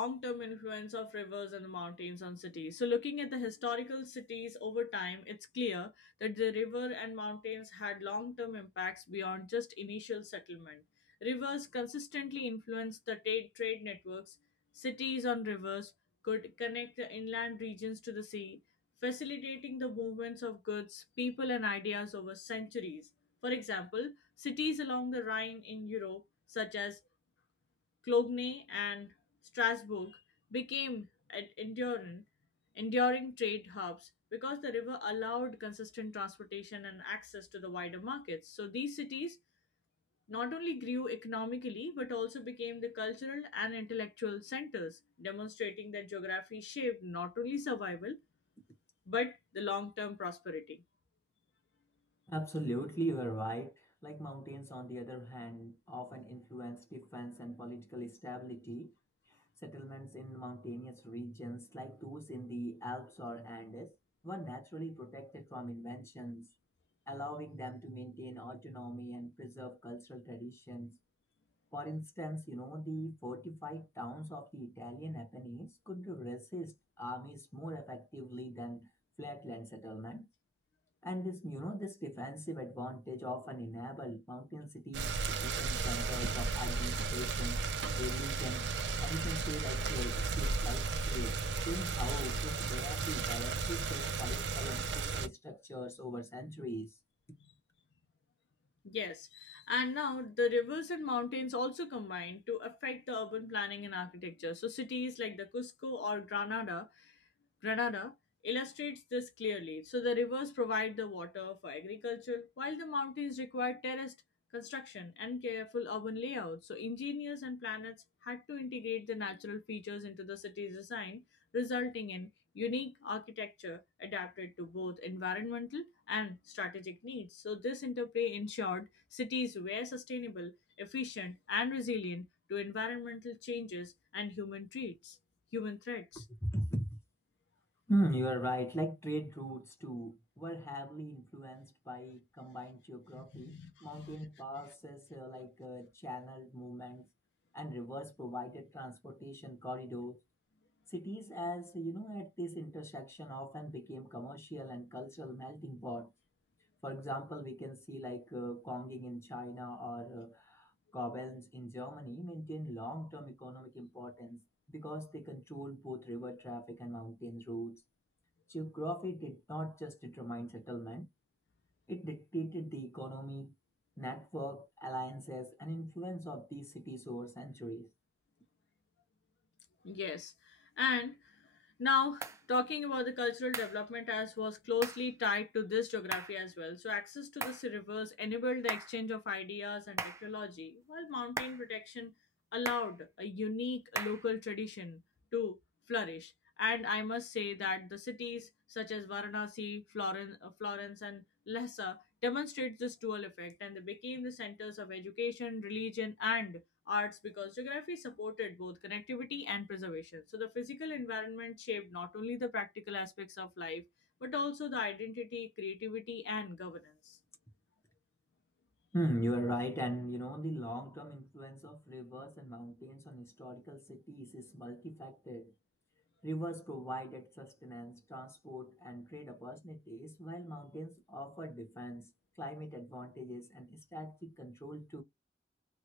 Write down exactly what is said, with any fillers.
long-term influence of rivers and the mountains on cities. So, looking at the historical cities over time, it's clear that the river and mountains had long-term impacts beyond just initial settlement. Rivers consistently influenced the ta- trade networks. Cities on rivers could connect the inland regions to the sea, facilitating the movements of goods, people, and ideas over centuries. For example, cities along the Rhine in Europe, such as Cologne and Strasbourg became en- enduring, enduring trade hubs because the river allowed consistent transportation and access to the wider markets. So these cities not only grew economically but also became the cultural and intellectual centers, demonstrating that geography shaped not only survival but the long term prosperity. Absolutely, you are right. Like mountains, on the other hand, often influence defense and political stability. Settlements in mountainous regions, like those in the Alps or Andes, were naturally protected from inventions, allowing them to maintain autonomy and preserve cultural traditions. For instance, you know, the fortified towns of the Italian Apennines could resist armies more effectively than flatland settlements. And this, you know, this defensive advantage often enabled mountain cities to become centers of administration, religion, and you can say like uh, social life too, showing how geography directly shaped political and social structures over centuries. Yes, and now the rivers and mountains also combine to affect the urban planning and architecture. So cities like the Cusco or Granada Granada illustrates this clearly. So the rivers provide the water for agriculture, while the mountains require terraced construction and careful urban layout. So engineers and planners had to integrate the natural features into the city's design, resulting in unique architecture adapted to both environmental and strategic needs. So this interplay ensured cities were sustainable, efficient, and resilient to environmental changes and human treats, human threats. Hmm, you are right. Like trade routes too were heavily influenced by combined geography. Mountain passes uh, like uh, channeled movements and rivers provided transportation corridors. Cities, as you know, at this intersection often became commercial and cultural melting pots. For example, we can see like uh, Konging in China or uh, Koblenz in Germany maintain long-term economic importance because they control both river traffic and mountain routes. Geography did not just determine settlement, it dictated the economy, network, alliances, and influence of these cities over centuries. Yes. And now, talking about the cultural development as was closely tied to this geography as well. So, access to the rivers enabled the exchange of ideas and technology, while mountain protection allowed a unique local tradition to flourish. And I must say that the cities such as Varanasi, Florence, uh, Florence and Lhasa demonstrate this dual effect, and they became the centers of education, religion, and arts because geography supported both connectivity and preservation. So the physical environment shaped not only the practical aspects of life but also the identity, creativity, and governance. Hmm, you are right, and you know the long-term influence of rivers and mountains on historical cities is multifaceted. Rivers provided sustenance, transport, and trade opportunities, while mountains offered defense, climate advantages, and strategic control too.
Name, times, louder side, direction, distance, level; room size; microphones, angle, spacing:
voice 1, 0.0-10.8 11.2-14.4 14.7-15.9 16.2-18.6 19.0-23.1 23.4-26.2 26.5-27.0 28.0-29.1 29.5-30.2 30.5-32.2 32.7-39.4 40.3-48.2 49.1-50.8 97.4-97.5 98.8-107.1 107.6-108.1 108.4-114.1 114.5-118.0 118.2-121.2 121.5-122.3 122.5-128.9 129.1-130.5 130.8-135.2 135.5-136.2 143.2-144.2 179.8-181.2 181.8-192.1 192.5-195.0 195.3-195.6 195.9-196.3 196.6-206.6 206.9-213.8 214.2-217.2 222.2-222.3, left 4 dB, 80° left, 0.5 m, -37 dB
voice 2, 52.3-58.9 59.6-63.9 64.2-66.5 67.1-71.0 71.7-78.9 79.2-80.3 81.0-87.6 87.9-88.7 89.0-96.9 136.4-136.9 137.9-147.1 147.5-150.2 150.9-156.1 156.8-164.4 164.7-167.8 168.5-171.1 171.9-173.5 174.0-177.9 218.9-225.5 226.2-232.1 232.4-235.0, equal, 15° left, 0.8 m, -41 dB
sound 1, 84.9-95.3, right 4 dB, 85° right, 0.5 m, -34 dB
sound 2, 182.2-182.4 183.5-183.8 184.8-185.1 186.1-186.4 187.4-187.7 188.7-189.0 190.0-190.3 191.4-191.7 192.7-193.0 194.0-194.3, right 3 dB, 15° right, 0.3 m, -39 dB
2.9 x 2.9 x 2.6 m
head